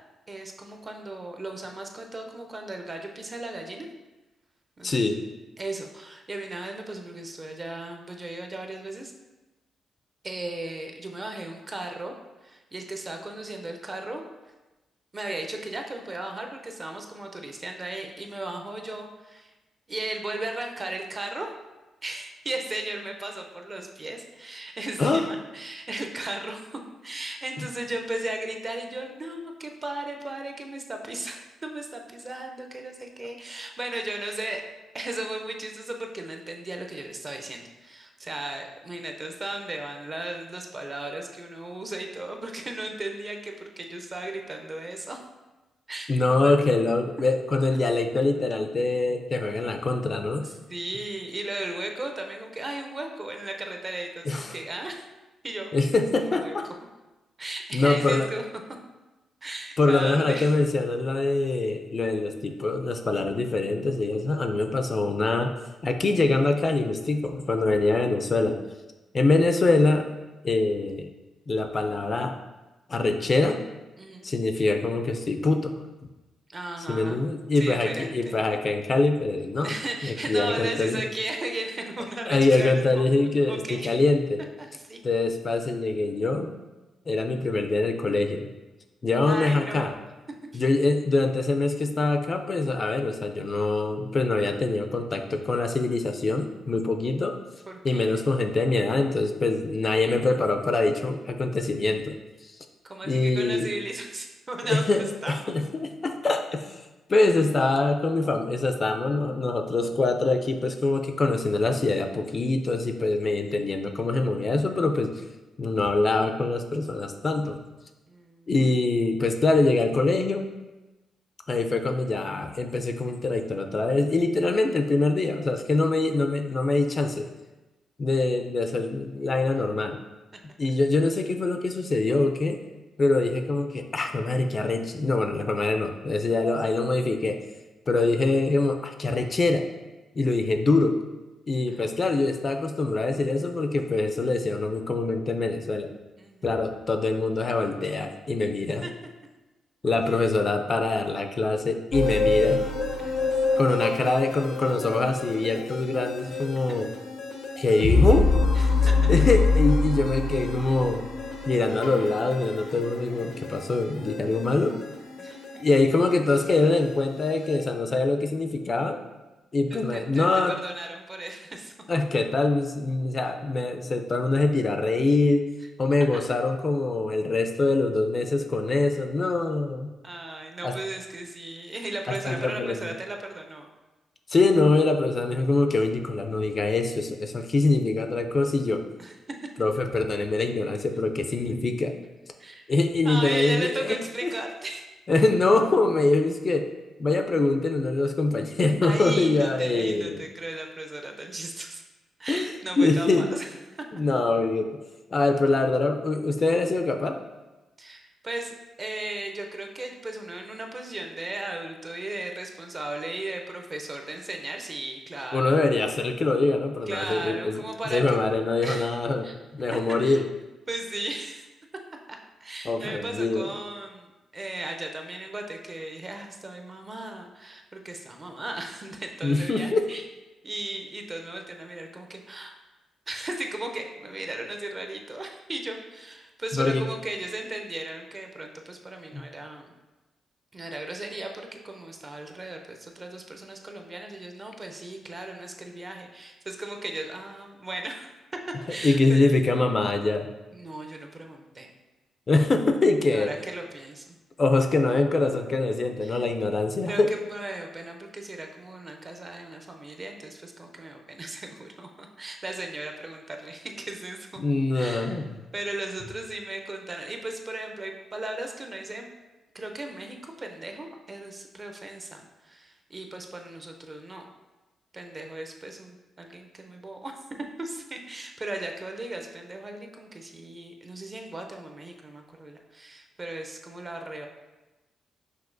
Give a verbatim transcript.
es como cuando, lo usa más con todo como cuando el gallo pisa a la gallina. Sí, Eso. Y a mí una vez me pasó porque estuve allá, pues yo he ido allá varias veces. Eh, yo me bajé de un carro y el que estaba conduciendo el carro me había dicho que ya, que me podía bajar porque estábamos como turisteando ahí y me bajo yo y él vuelve a arrancar el carro y el señor me pasó por los pies ah, encima el carro. Entonces yo empecé a gritar y yo, no, que pare, pare, que me está pisando, me está pisando, que no sé qué. Bueno, yo no sé, eso fue muy chistoso porque no entendía lo que yo le estaba diciendo. O sea, imagínate hasta dónde van las, las palabras que uno usa y todo, porque no entendía que por qué yo estaba gritando eso. no, que lo- ve- con el dialecto literal te, te juegan la contra, ¿no? Sí, y lo del hueco también como que, hay un hueco en la carretera y entonces que, ah, y yo, ¿qué es un hueco? Y No, ahí sí por, es lo- como, por lo ¿para menos ahora dónde? que mencionas lo de, lo de los tipos, las palabras diferentes y eso, a mí me pasó una, aquí llegando a Cali, justico, cuando venía a Venezuela. En Venezuela, eh, la palabra arrechera Ujú. significa como que estoy puto, ¿sí me Ajá, entiendes? Y sí, pues aquí, y pues diferente. acá en Cali, pues no, aquí No, al decís aquí contrario, alguien en una aquí al rachera es contrario es como, que ok, estoy caliente. sí. Entonces, parce, llegué yo, era mi primer día en el colegio. Llevaba un mes Ay, no. acá. Yo, eh, durante ese mes que estaba acá, pues, a ver, o sea, yo no, pues, no había tenido contacto con la civilización, muy poquito, ¿Por y menos qué? con gente de mi edad, entonces, pues, nadie me preparó para dicho acontecimiento. ¿Cómo así que con la Y, civilización? ¿A dónde estabas? pues, estaba con mi familia, o sea, estábamos no- nosotros cuatro aquí, pues, como que conociendo la ciudad de a poquito, así, pues, medio entendiendo cómo se movía eso, pero, pues, no hablaba con las personas tanto. Mm, Y pues claro, llegué al colegio, ahí fue cuando ya empecé como a interactuar otra vez, y literalmente el primer día, o sea, es que no me, no me, no me di chance de, de hacer la vida normal. Y yo, yo no sé qué fue lo que sucedió o qué, pero dije como que, ah, no madre, qué arrecha. No, bueno, la madre no, ese ya lo, ahí lo modifiqué, pero dije como, ah, qué arrechera, y lo dije duro. Y pues claro, yo estaba acostumbrado a decir eso porque pues eso le decía uno muy comúnmente en Venezuela. ujú. Claro, todo el mundo se voltea y me mira. La profesora para dar la clase y me mira con una cara de, con, con los ojos así abiertos grandes como, ¿qué dijo? Y, y yo me quedé como mirando a los lados, mirando a todo el mundo y como, ¿qué pasó? ¿Dije algo malo? Y ahí como que todos cayeron en cuenta de que esa no sabía lo que significaba. Y pues Te, me, te, te no, perdonaron por eso. ¿qué tal? O sea, me, se, todo el mundo se tiró a reír o me gozaron como el resto de los dos meses con eso. No, Ay, no, pues hasta, es que sí. Y la hasta profesora, que pero la profesora te aprendí. la perdonó. Sí, no, y la profesora me dijo como que, oye, Nicolás, no diga eso, eso, eso aquí significa otra cosa, y yo, profe, perdóneme la ignorancia, pero ¿qué significa? Y, y Ay, a ella le tocó literalmente, explicarte. no, me dijo, es que, vaya, pregunten a uno de los compañeros, y Ay, no ya, te, ay, no te eh, creo la profesora tan chistosa. No fue capaz. no, yo- a ver, pero la verdad, ¿u- ¿usted ha sido capaz? Pues eh, yo creo que pues uno en una posición de adulto y de responsable y de profesor de enseñar, sí, Uno claro, debería ser el que lo diga, ¿no? Pero no, ese, claro, ese, como ese para hijo de que, madre no dijo nada, me dejó morir, pues sí. A mí me pasó ofendido. con eh, allá también en Guate que dije, ah, estoy mamada, porque estaba mamada de todo ese viaje. Y, y todos me voltearon a mirar como que, así como que me miraron así rarito. Y yo, pues solo Porque, como que ellos entendieron que de pronto pues para mí no era, no era grosería porque como estaba alrededor de otras dos personas colombianas, ellos, no, pues sí, claro, no es que el viaje. Entonces como que ellos, ah, bueno. ¿y qué significa mamá ya? No, yo no pregunté. Y Ahora que que lo pienso. ojos que no ven, corazón que no siente, ¿no? La ignorancia. Creo que me dio pena porque si era como una casa de una familia, entonces pues como que me dio pena seguro la señora preguntarle qué es eso. No. Pero los otros sí me contaron. Y pues por ejemplo hay palabras que uno dice, creo que en México pendejo es reofensa. Y pues para nosotros no. Pendejo es pues un- alguien que es muy bobo. No sé. Pero allá que vos le digas pendejo a alguien como que sí, no sé si en Guatemala o en México, no me acuerdo ya. Pero es como la reo.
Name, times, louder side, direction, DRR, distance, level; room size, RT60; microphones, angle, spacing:
voice 1, 0.3-3.9 4.8-5.0 5.6-9.1 10.2-12.1 12.4-14.2 15.1-19.5 19.9-21.5 22.0-34.6 34.9-45.2 45.9-46.8 50.4-55.0 55.4-55.7 56.2-56.5 57.4-58.5 59.4-60.6 74.0-74.3 76.5-77.3 77.6-78.4 79.6-83.1 83.5-83.9 84.8-85.0 89.3-89.9 90.5-90.6 97.7-98.2 102.8-105.4 118.1-118.5 130.3-130.4 141.7-141.9 146.2-146.4 148.8-148.9 153.0-153.6 156.3-156.5 158.5-159.1 165.2-165.4 169.7-170.3 170.6-171.7 180.0-183.7 189.0-189.1 192.4-192.6 193.0-194.8 198.8-201.8 202.2-203.8 207.8-215.6 216.9-218.2 218.6-218.9 219.2-219.3 219.7-220.2 220.7-221.5 222.1-230.0 230.4-232.6 233.1-239.7 240.5-248.1 248.7-249.5 250.5-251.7 253.1-254.2 256.0-256.2 256.8-264.3 264.7-265.2 265.5-269.1 269.5-274.3 274.9-277.1 277.6-284.3, right 2 dB, 30° right, 4 dB, 0.5 m, -36 dB
voice 2, 4.8-5.2 25.0-25.3 46.1-50.5 54.3-54.5 55.7-56.7 57.7-58.3 59.8-65.5 65.8-68.6 69.1-70.1 70.4-71.1 71.5-72.3 72.9-73.6 74.2-75.7 76.9-79.7 80.0-81.0 82.3-84.4 85.0-86.5 87.1-88.5 89.0-89.9 90.5-97.3 97.8-102.2 102.4-102.5 103.0-103.7 104.6-106.8 107.1-115.2 115.6-117.6 118.5-120.5 121.5-127.3 128.0-130.0 130.6-132.6 133.0-137.4 137.9-139.6 140.2-141.0 141.5-145.9 146.4-148.8 149.8-152.7 153.6-156.9 157.6-158.3 159.1-161.0 161.5-164.8 165.6-169.0 169.5-170.6 171.9-175.5 175.8-179.9 180.6-180.8 182.1-182.9 184.3-188.8 189.6-191.9 192.7-194.0 194.2-194.3 195.1-196.7 197.0-200.3 202.3-202.4 202.8-203.3 203.9-204.7 205.1-207.2 215.3-217.6 217.9-220.3 222.6-223.5 229.2-229.9 236.5-236.8 239.1-239.2 248.8-250.3 252.3-253.3 254.4-257.1 264.4-265.3, left 3 dB, 35° left, 6 dB, 0.3 m, -24 dB
sound 1, 151.9-167.7, left 3 dB, 85° left, 0.5 m, -27 dB
5.7 x 2.7 x 2.6 m, 1.1 s
cardioid pair, 105°, 0 cm